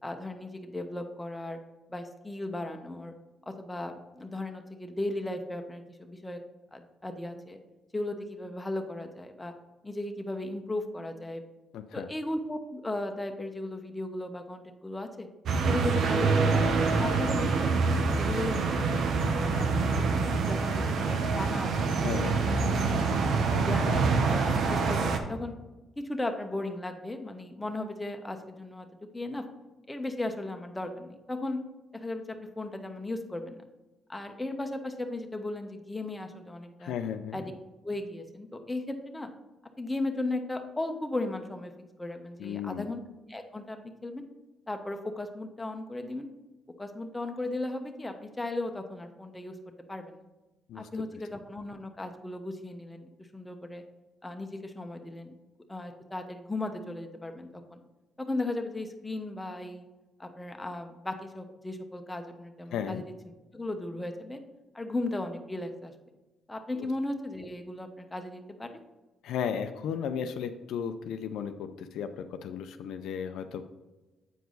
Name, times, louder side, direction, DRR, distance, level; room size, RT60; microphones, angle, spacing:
voice 1, 0.0-1.6 1.9-3.1 3.5-6.4 6.7-7.6 7.9-9.5 9.8-11.4 11.9-15.3 15.7-18.8 19.2-22.6 23.4-24.0 24.3-25.5 26.0-28.9 29.1-29.4 29.9-31.6 31.9-33.6 34.1-36.9 37.3-37.5 37.8-39.3 39.8-41.7 42.0-43.0 43.3-43.8 44.0-44.2 44.7-46.3 46.8-49.5 49.9-50.2 50.7-53.8 54.2-55.3 55.7-57.8 58.3-59.8 60.2-63.1 63.5-64.4 64.7-65.9 66.5-68.7, left 2 dB, 10° left, 4 dB, 0.9 m, -36 dB
voice 2, 11.7-12.1 22.0-22.4 36.8-37.4 42.4-42.9 50.7-50.9 62.7-63.0 66.7-66.9 69.2-73.6, left 8 dB, 80° left, 7 dB, 0.5 m, -34 dB
sound 1, 15.5-25.2, right 4 dB, 70° right, 0.9 m, -26 dB
8.1 x 4.7 x 3.9 m, 1.1 s
cardioid pair, 90°, 0 cm